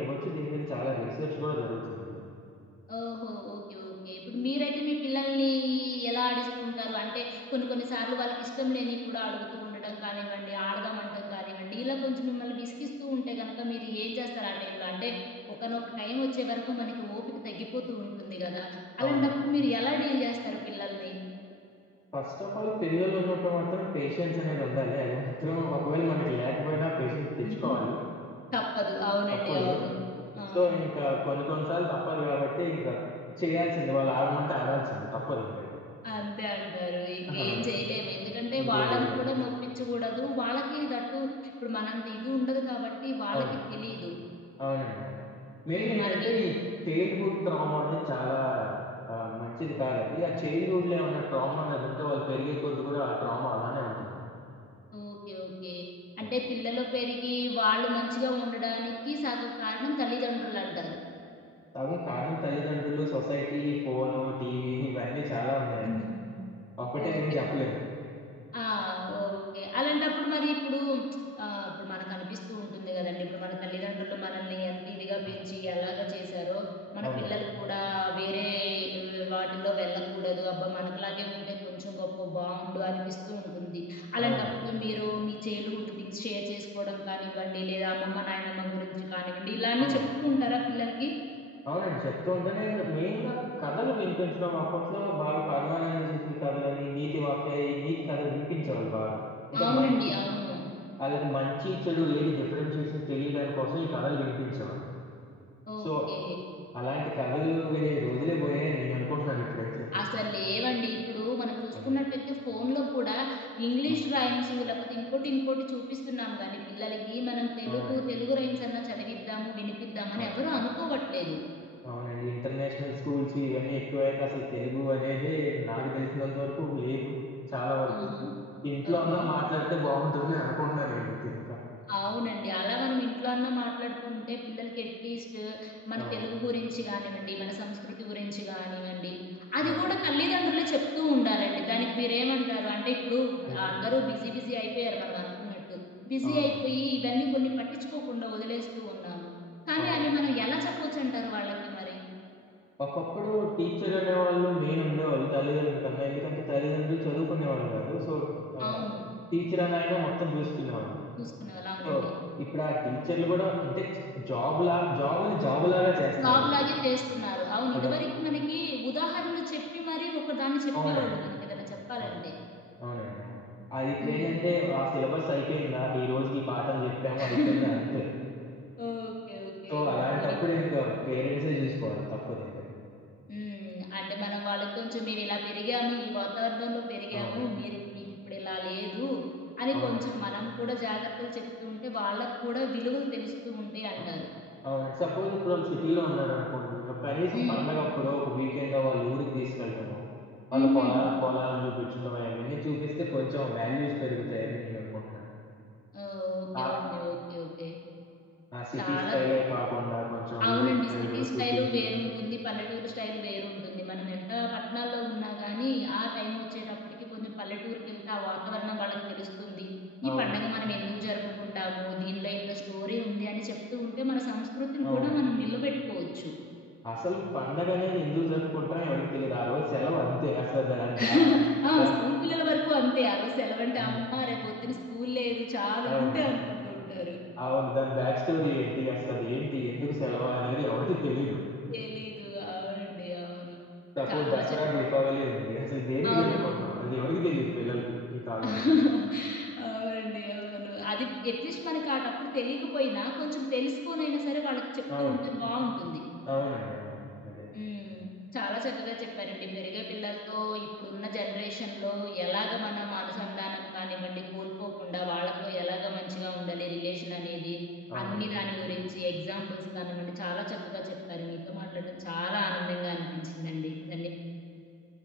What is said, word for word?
వచ్చి దీని మీద చాలా రీసెర్చ్ గూడా జరుగుతుంది. ఓహో! ఓకే. ఓకే. ఇప్పుడు మీరైతే మీ పిల్లల్ని ఎలా ఆడిస్తుంటారు? అంటే కొన్ని కొన్ని సార్లు వాళ్ళకిష్టం లేనివి కూడా అడుగుతూ ఉండడం కానివ్వండి, ఆడదామంటం కానివ్వండి, ఇలా కొంచెం మిమ్మల్ని విసిగిస్తూ ఉంటే గనక మీరు ఏం చేస్తారు ఆ టైంలో? అంటే ఒకానొక టైం వచ్చే వరకు మనకి ఓపిక తగ్గిపోతూ ఉంటుంది గదా! అవును. అలాంటప్పుడు మీరు ఎలా డీల్ జేస్తారు పిల్లల్ని? ఫస్ట్ ఆఫ్ ఆల్ పిల్లలున్నప్పుడు మాత్రం పేషెన్స్ అనేదుండాలి. అది మాత్రం ఒకవేళ మనకి లేకపోయినా పేషెన్స్ తెచ్చుకోవాలి. తప్పదు. అవునండి. తప్పదు. అవును. ఆ! సో, ఇంకా కొన్ని కొన్ని సార్లు తప్పదు గాబట్టి ఇంకా చేయాల్సిందే. వాళ్ళు ఆడమంటే ఆడాల్సిందే. తప్పదింకది. అంతే అంటారు. ఇంకేం ఆ! చేయలేము. ఎందుకంటే ఇంకేం వాళ్ళని జేయలేం. కూడా నొప్పించగూడదు. వాళ్ళకి దట్టు ఇప్పుడు మనంత ఇది ఉండదు కాబట్టి వాళ్ళకి అవును. తెలీదు. అవునండి. అవును. మెయిన్ హ్మ్. ఏంటంటే మనమే ఈ చైల్డ్‌హుడ్ ట్రామా అనేది చాలా ఆహ్, మంచిది కాదది. ఆ చైల్డ్‌హుడ్‌లో ఏమన్నా ట్రామా అనేది ఉంటే వాళ్ళు పెరిగే కొద్దీ గూడా ఆ ట్రామా అలానే ఉంటుంది. ఓకే. ఓకే. అంటే పిల్లలు పెరిగి వాళ్ళు మంచిగా ఉండడానికి సగం కారణం తల్లిదండ్రులంటారు. సగం కారణం తల్లిదండ్రులు, సొసైటీ, ఫోను, టీవీ ఇవన్నీ చాలా ఉన్నాయండి. ఒక్కటే అని ఓకే. చెప్పలేము. ఆ! ఓకే. అలాంటప్పుడు మరి ఇప్పుడు ఆహ్, ఇప్పుడు మనకనిపిస్తూ ఉంటుంది గదండీ! ఇప్పుడు మన తల్లిదండ్రులు మనల్ని ఎంత ఇదిగా పెంచి ఎలాగా చేశారో, మన అవును. పిల్లలు కూడా వేరే ఆహ్, వాటిల్లో వెళ్ళకూడదు. అబ్బా! మనకులాగే ఉంటే కొంచెం గొప్పో బావుండు అనిపిస్తూ ఉంటుంది. అవును. అలాంటప్పుడు మీరు మీ చైల్డ్‌హుడ్ థింగ్స్ షేర్ చేసుకోవడం కానివ్వండి, లేదా అమ్మమ్మ, నాయనమ్మ గురించి కానివ్వండి, ఇలా అన్నీ అవును. చెప్తూ ఉంటారా పిల్లలకి? అవునండి. చెప్తూ ఉంటాను. నేను మెయిన్‌గా కథలు వినిపించడం అప్పట్లో బాగా పరమానంద శిష్యుల కథలని, నీతి వాక్య ఈ నీతి కథలు వినిపించేవాళ్ళు బాగా. అంటే అవునండి. మంచి అవును. ఆళ్ళకి మంచి, చెడు ఏది డిఫరెన్షియేషన్ తెలియడానికి కోసం ఈ కథలు వినిపించేవాళ్ళు. So, okay. అలాంటి కథలు వినే రోజులే పోయాయని నేననుకుంటున్నాను ఇప్పుడైతే. అసల్లేవండి. ఇప్పుడు మనం అవును. చూసుకున్నట్టయితే ఫోన్‌లో కూడా ఇంగ్లీష్ అవును. రైమ్స్ లేపోతే ఇంకోటి, ఇంకోటి చూపిస్తున్నాం గానీ పిల్లలకి మనం తెలుగు, అవునండి. తెలుగు రైమ్స్ అన్నా చదివిద్దాము, వినిపిద్దామని అవును. ఎవరు అనుకోవట్లేదు. అవునండి. ఇంటర్నేషనల్ స్కూల్స్ ఇవన్నీ ఎక్కువయ్యాక అసలు తెలుగు అనేదే నాకు తెలిసినంత వరకు లేదు. చాలా వరకు. ఆహా! ఇంట్లో ఓకే. అన్నా మాట్లాడితే బావుంటుంది అనుకుంటున్నా నేనైతే ఇంకా. అవునండి. అలా మనం ఇంట్లో అన్నా మాట్లాడుతూ ఉంటే పిల్లలకి అట్‌లీస్ట్ మన అవును. తెలుగు గురించి గానివ్వండి, మన సంస్కృతి గురించి గానివ్వండి, అది అవును. కూడా తల్లిదండ్రులే చెప్తూ ఉండాలండి. దానికి మీరేమంటారు? అంటే ఇప్పుడు అంటే అందరూ బిజీ, బిజీ అయిపోయారు మనం అనుకున్నట్టు. బిజీ అవునండి. అయిపోయి ఇవన్నీ కొన్ని పట్టించుకోకుండా వదిలేస్తూ ఉన్నాము. కానీ అవును. అవి మనం ఎలా చెప్పొచ్చంటారు వాళ్ళకి మరి? ఒకప్పుడు టీచర్ అనేవాళ్ళు మెయిన్ ఉండేవాళ్ళు తల్లిదండ్రుల కన్నా. ఎందుకంటే తల్లిదండ్రులు చదువుకునేవాళ్ళు గాదు. సో, ఆహ్, అవును. టీచర్ అనే ఆయన మొత్తం చూసుకునేవాళ్ళు. చూసుకునేవాళ్ళు. సో, అవునండి. ఇప్పుడు ఆ టీచర్‌లు గూడా అంటే జాబ్‌లా జాబ్‌ని జాబ్‌లాగా చేస్తున్నారు. జాబ్‌లాగే చేస్తున్నారు. అవును. అదొక ఇదివరకి మనకి ఉదాహరణలు చెప్పి మరీ ఒకదాన్ని చెప్పేవాళ్ళు అవునండి. మనకేదన్నా అవును. చెప్పాలంటే. అవునండి. అవును. అది హ్మ్. ఇప్పుడేంటంటే ఆ సిలబస్ అయిపోయిందా? ఈ రోజుకి ఈ పాఠం జెప్పాము అయిపోయిందా అంతే. ఓకే. ఓకే. So, okay. మరి అలాంటప్పుడు ఇంక పేరెంట్సే జూసుకోవాలి తప్పదింకది. హ్మ్. అంటే మనం వాళ్ళకి కొంచెం మేమిలా పెరిగాము, ఈ వాతావరణంలో పెరిగాము. అవును. మీరు మీకిప్పుడిలా లేదు అని కొంచెం అవునండి. మనం కూడా జాగ్రత్తలు చెప్తూ ఉంటే వాళ్ళకి కూడా విలువలు తెలుస్తూ ఉంటాయి అ అంటారు. అవునండి. సపోజ్ ఇప్పుడు వాళ్ళు సిటీలో ఉన్నారనుకోండి. కనీసం హ్మ్. పండగప్పుడో, ఒక వీకెండో వాళ్ళ ఊరికి తీసుకెళ్ళటమో, వాళ్ళ పొలా హుహుహు. పొలాలను చూపించటం అయన్నీ చూపిస్తే కొంచెం వాల్యూస్ పెరుగుతాయని నేననుకుంటున్నాను. ఓకే. ఆ ఓకే. ఓకే. ఓకే. ఆ సిటీ చాలా స్టైలే కాకుండా కొంచెం విలేజ్ అవునండి. స్టైలు, సిటీ స్టైలు చూపించి వేరుంటుంది. పల్లెటూరు స్టైలు వేరుంటుంది. మనం ఎంత పట్టణాల్లో ఉన్నా గానీ, ఆ టైమొచ్చేటప్పటికి కొంచెం పల్లెటూరికెళ్తే ఆ వాతావరణం వాళ్ళకి తెలుస్తుంది. ఈ పండగ అవునండి. మనం ఎందుకు జరుపుకుంటాము, దీనిలో ఇంత స్టోరీ ఉంది అని చెప్తూ ఉంటే మన సంస్కృతిని కూడా అవునండి. మనం నిలబెట్టుకోవచ్చు. అసలు పండగనేది ఎందుకు జరుపుకుంటామో ఎవరికీ తెలీదు. ఆ రోజు సెలవు అంతే. అసలు దాని దా ఆ! దాని స్కూల్ పిల్లల వరకు అంతే. ఆ రోజు సెలవంటే, హ్మ్. అమ్మా! రేపొద్దున స్కూల్ లేదు చాలు ఇంతే అవును. అనుకుంటూ ఉంటారు. అవును. దాని బ్యాక్ స్టోరీ ఏంటి? అసలది ఏంటి? ఎందుకు సెలవా అనేది ఎవరికీ తెలీదు. తెలీదు. అవునండి. అవును. సపోజ్ చాలా దసరా, చక్కగా దీపావళి ఉంది. అసలు దేనికి అవును. జరుపుకుంటున్నాం? అది ఎవరికీ తెలీదు పిల్లలకి ఈ కాలంలో. అవునండి. అవును. అది అట్‌లీస్ట్ మనకి ఆటప్పుడు తెలియకపోయినా కొంచెం తెలుసుకొనైనా సరే వాళ్ళకి చెప్తూ అవును. ఉంటే బావుంటుంది. అవునండి. అవును. అదే. హ్మ్. చాలా చక్కగా చెప్పారండి. పెరిగే పిల్లలతో ఇప్పుడున్న జనరేషన్‌లో ఎలాగ మనం అనుసంధానం కానివ్వండి, కోల్పోకుండా వాళ్ళతో ఎలాగ మంచిగా ఉండాలి రిలేషన్ అనేది, అన్ని అవునండి. దాని గురించి ఎగ్జాంపుల్స్ కానివ్వండి, చాలా చక్కగా చెప్పారు. మీతో మాట్లాడడం చాలా ఆనందంగా అనిపించిందండి. ధన్య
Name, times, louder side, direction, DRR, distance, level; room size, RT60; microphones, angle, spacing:
voice 1, 0.0-2.2 19.0-19.3 22.1-28.0 29.3-29.8 30.5-33.0 33.4-35.7 37.3-37.7 38.6-39.2 43.3-43.6 44.6-45.2 45.6-46.5 46.8-48.8 49.1-54.2 56.2-56.3 61.7-66.0 66.8-67.8 75.3-75.4 77.0-77.3 84.2-84.5 89.8-90.0 91.6-99.2 99.6-99.9 101.0-104.8 105.8-106.1 106.7-109.9 111.7-111.9 113.8-114.0 117.6-117.9 120.2-120.3 121.8-127.1 127.5-128.1 128.6-131.6 136.0-136.2 139.6-139.8 143.4-143.7 146.2-146.5 149.8-150.0 152.8-158.2 158.5-158.8 159.3-161.0 161.8-162.1 162.4-163.9 164.1-166.4 167.7-167.9 170.7-171.1 172.0-172.1 172.8-173.4 173.7-178.0 179.7-182.5 187.1-187.4 189.7-190.0 194.0-194.1 194.6-200.0 200.5-205.2 206.5-206.7 208.5-211.9 220.0-220.4 224.8-225.2 226.8-231.2 231.8-231.9 233.8-234.0 235.8-236.2 237.4-241.4 244.0-248.6 254.9-255.2 256.3-257.5 267.9-268.2, left 1 dB, 15° left, -10 dB, 2.9 m, -30 dB
voice 2, 2.9-15.1 15.5-18.7 19.0-21.2 27.4-27.8 28.5-29.9 30.3-30.7 36.0-41.3 41.6-44.2 45.7-46.3 54.9-55.9 56.2-61.0 65.8-66.3 67.0-67.4 68.5-71.0 71.4-76.7 76.9-91.1 99.5-100.6 105.7-106.4 109.9-121.4 127.9-128.3 128.8-129.3 131.9-139.2 139.5-145.8 146.1-149.3 149.7-152.0 158.6-159.0 161.2-162.1 166.2-172.3 174.0-174.4 177.2-177.8 178.8-180.4 183.3-189.2 189.6-194.3 197.3-197.7 200.5-201.0 205.9-207.8 208.7-209.2 210.4-219.7 220.0-226.3 231.0-237.2 241.7-243.6 244.1-244.6 246.0-246.5 248.4-256.0 257.5-258.1 258.3-267.6 267.9-274.1, left 2 dB, 30° left, -2 dB, 2.4 m, -32 dB
21.0 x 9.5 x 2.8 m, 2.5 s
cardioid pair, 90°, 30 cm